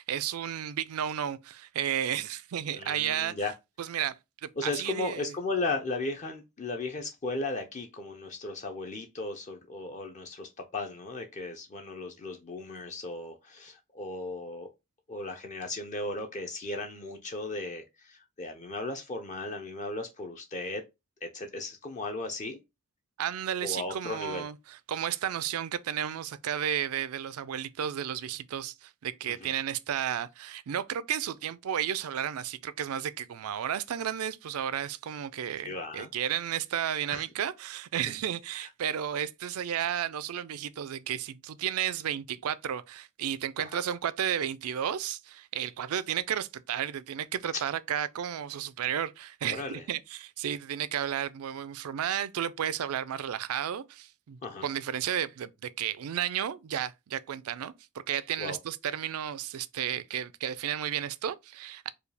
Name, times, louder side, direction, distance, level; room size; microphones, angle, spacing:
voice 1, 0.0-3.3 3.8-4.1 4.4-5.3 23.2-24.6 24.9-55.5 55.8-57.7 58.1-61.9, right 9 dB, 75° right, 0.4 m, -33 dB
voice 2, 2.7-3.5 4.6-14.7 15.1-20.8 21.2-22.6 23.6-24.4 29.3-29.5 35.6-36.1 37.1-37.2 38.6-38.7 43.6-43.8 49.4-49.8 54.4-54.7 58.4-58.6, left 2 dB, 35° left, 0.5 m, -36 dB
4.7 x 2.3 x 3.3 m
head